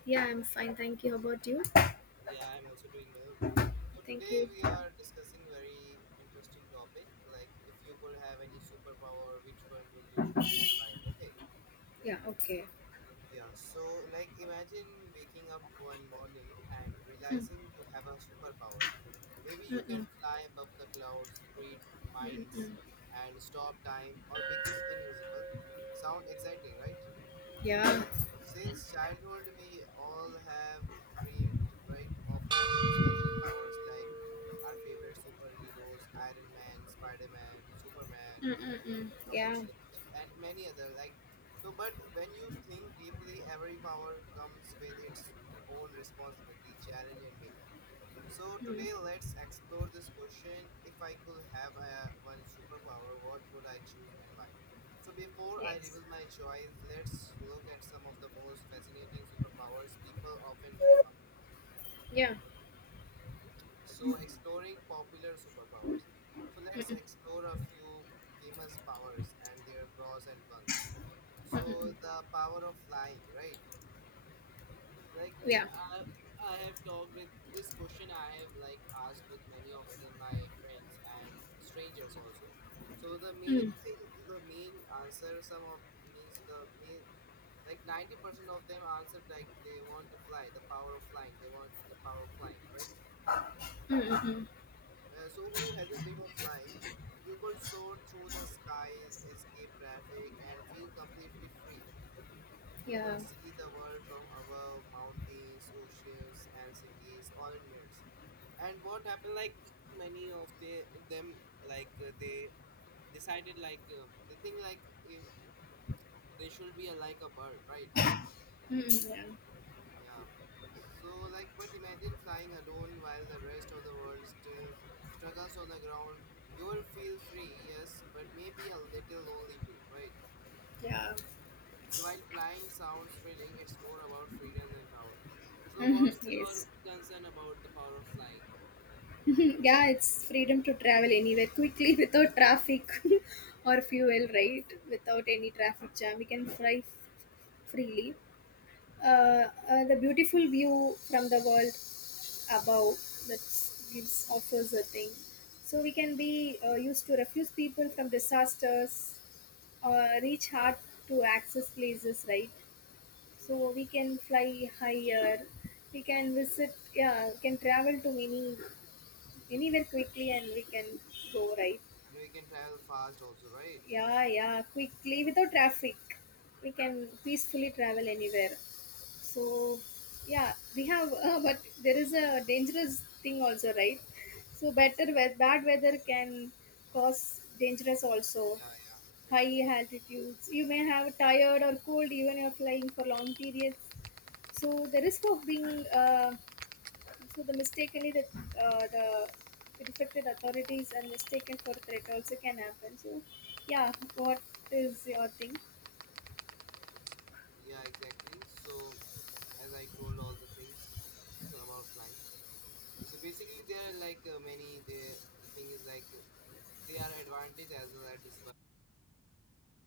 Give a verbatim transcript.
Yeah, I'm fine. Thank you. How about you? Yeah, I'm also doing well. So Thank today you. we are discussing very interesting topic like if you could have any superpower, which one would you choose and why? Okay. Yeah, okay. Yeah, so like imagine waking up one morning and Hmm. realizing you have a superpower. Maybe you can Mm-mm. fly above the clouds, read minds, Mm-mm. and stop time or become invisible. Sound exciting, right? Yeah. Since childhood, we all have dreamed, right, of having special powers like our favorite superheroes, Iron Man, Spider Man, Superman, Mm-mm. Yeah. and many other. Like so, but when you think deeply, every power comes with its own responsibility, challenge, and meaning. So Mm. today, let's explore this question: if I could have a, one superpower, what would I choose and why? So before I Yes. reveal my choice, let's look at some of the most fascinating superpowers people often dream about. Yeah. So exploring popular superpowers. So let's explore a few famous powers and their pros and cons. So the power of flying, right? like Yeah. i i have talked with this question. I have like asked with many of the, my friends and strangers also. So the main Mm. thing, the main answer, some of means the main, like ninety percent of them answered like they want to fly, the power of flying, they want the power of flying, right? Mm-mm. Uh, so who hasn't dreamed of flying? You could soar through the skies, escape traffic, and feel completely free. You could Yeah. see the world from above, mountains, oceans, and cities, all in minutes. And what happened? Like many of the, them, like uh, they decided, like uh, they think like if they should be a, like a bird, right? Mm-mm. Yeah. Yeah. So like, but imagine flying alone while the rest of the world still struggles on the ground. You will feel free, yes, but maybe a little lonely too, right? Yeah. So while flying sounds thrilling, it's more about freedom than power. So what's your Yes. concern about the power of flying? Yeah, it's freedom to travel anywhere quickly without traffic or fuel, right? Without any traffic jam, we can fly f- freely. Uh, uh, the beautiful view from the world above that gives offers a thing, so we can be uh, used to refuse people from disasters or reach hard to access places, right? So we can fly higher, we can visit, yeah, we can travel to many anywhere quickly and we can go, right? And we can travel fast also, right? Yeah, yeah, quickly without traffic we can peacefully travel anywhere. So yeah, we have uh, but there is a dangerous thing also, right? So better we- bad weather can cause dangerous also. Yeah, yeah, High exactly. altitudes you may have tired or cold even you're flying for long periods, so the risk of being uh, so the mistakenly the uh, the defected authorities and mistaken for threat also can happen. So yeah, what is your thing? Yeah, exactly. So as I told all the things about flying. So basically there are like uh, many, the the thing is like uh, they are advantage as well at this.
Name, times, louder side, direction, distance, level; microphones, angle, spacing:
voice 1, 0.1-1.9 3.4-3.7 4.1-4.8 10.2-10.9 12.0-12.6 17.3-17.5 18.8-18.9 19.7-20.1 22.2-22.7 27.6-28.2 31.4-31.7 32.8-33.5 38.4-39.7 48.6-48.9 55.6-55.7 60.8-61.0 62.1-62.4 64.0-64.2 65.8-66.0 66.4-66.5 70.7-70.9 71.5-71.7 75.4-75.7 83.5-83.7 93.3-93.5 93.9-94.4 95.5-95.8 96.4-96.5 98.3-98.4 102.9-103.3 118.0-118.2 118.7-119.3 130.8-131.2 131.9-132.0 135.8-136.4 139.3-140.0 140.3-143.2 143.6-144.6 144.9-145.7 146.0-146.8 147.7-148.1 149.0-151.7 152.5-153.0 153.3-153.4 153.9-155.1 155.7-158.9 159.8-160.8 161.1-162.5 163.5-165.4 165.9-168.7 169.5-171.8 173.9-175.9 176.6-178.5 179.4-179.8 180.3-181.6 181.8-183.0 183.2-184.0 184.6-186.5 186.9-187.2 187.6-188.6 189.3-189.9 190.1-193.7 194.6-196.4 197.5-199.3 200.0-202.7 203.0-203.2 203.7-204.4 204.7-205.3, left 4 dB, 40° left, 0.7 m, -30 dB
voice 2, 2.3-3.4 4.1-11.3 13.3-18.9 19.4-21.8 22.1-22.7 23.1-25.5 25.9-27.0 28.4-30.8 31.2-31.6 31.9-33.1 33.4-34.1 34.6-38.5 39.3-39.7 40.1-41.2 41.6-45.3 45.7-47.6 48.3-54.5 55.0-60.8 63.9-66.0 66.6-68.1 68.4-70.9 71.4-73.6 75.1-76.1 76.4-82.5 83.0-87.0 87.6-91.7 92.0-92.9 95.1-96.7 97.2-101.9 102.8-108.0 108.6-109.6 109.9-112.5 113.0-115.3 116.3-117.9 120.0-120.3 120.7-124.7 125.2-126.3 126.5-130.1 131.9-135.2 135.7-138.5 163.4-163.7 172.1-173.8 188.6-189.3 207.6-209.0 209.6-211.0 211.5-212.2 213.1-215.2 215.5-216.2 216.8-218.5, right 3 dB, 70° right, 4.8 m, -47 dB
sound 1, 24.3-28.6 29.0-29.1 32.5-35.1, right 5 dB, 20° right, 0.8 m, -39 dB
sound 2, 192.7-202.3 203.6-204.7 205.1-207.3 207.9-209.5, right 8 dB, 40° right, 1.3 m, -50 dB
head